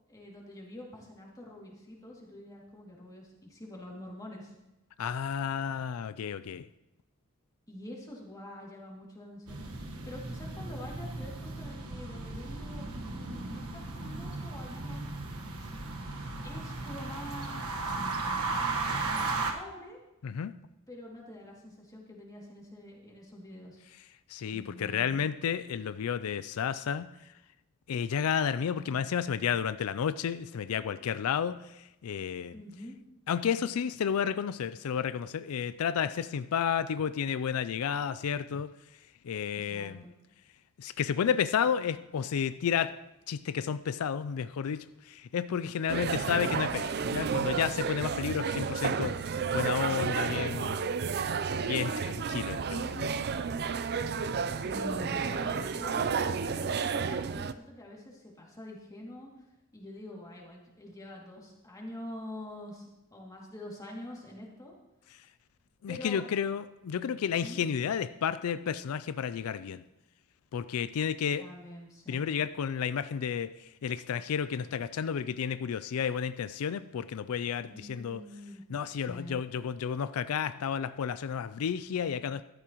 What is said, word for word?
eh, donde yo vivo pasan hartos rubiecitos y tú dirías como que rubios, y sí, por los mormones. Ah, ok, ok. Y esos, guau, llaman mucho la atención. Pero quizás cuando vayas te des cuenta de que lo que digo no es tan curioso, además es como más hombre, uh-huh. pero no te da la sensación que tenías en, ese, en esos videos. Sí, porque realmente en los videos de Sasa eh, llegaba a dar miedo porque más encima se metía durante la noche, se metía a cualquier lado. Eh, uh-huh. Aunque eso sí, se lo voy a reconocer, se lo voy a reconocer. Eh, trata de ser simpático, tiene buena llegada, ¿cierto? Eh, que se pone pesado es, o se tira chistes que son pesados, mejor dicho, es porque generalmente sabe que no es peligro. Cuando ya se pone más peligro es cien por ciento buena onda, bien, bien tranquilo. Que a veces se pasa de ingenuo y yo digo, guay, guay, él lleva dos años o más de dos años en esto. Pero... Es que yo creo, yo creo que la ingenuidad es parte del personaje para llegar bien. Porque tiene que ah, bien, sí. primero llegar con la imagen de el extranjero que no está cachando, pero que tiene curiosidad y buenas intenciones, porque no puede llegar diciendo, no, si yo, yo, yo, yo conozco acá, estaba en las poblaciones más brígidas y acá no es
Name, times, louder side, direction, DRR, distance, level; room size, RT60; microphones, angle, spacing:
voice 1, 0.1-4.5 7.7-9.6 10.1-15.0 16.4-18.0 18.6-20.0 20.9-23.8 24.5-25.3 32.5-33.0 39.5-40.1 54.5-59.3 59.7-64.7 65.9-66.2 67.4-67.6 71.4-72.3 77.6-78.6 79.0-79.4, left 1 dB, 15° left, -2 dB, 2.4 m, -45 dB
voice 2, 5.0-6.6 20.2-20.6 24.3-27.1 27.9-32.5 33.3-38.7 39.2-40.0 40.8-43.0 43.3-49.2 49.5-50.8 51.7-53.2 65.8-69.8 70.5-71.5 72.1-73.5 73.8-78.2 78.7-82.4, left 7 dB, 90° left, 14 dB, 0.4 m, -31 dB
sound 1, 9.5-19.5, right 3 dB, 90° right, 1.3 m, -36 dB
sound 2, 45.9-57.5, right 5 dB, 50° right, 0.5 m, -31 dB
14.0 x 12.0 x 3.0 m, 0.94 s
head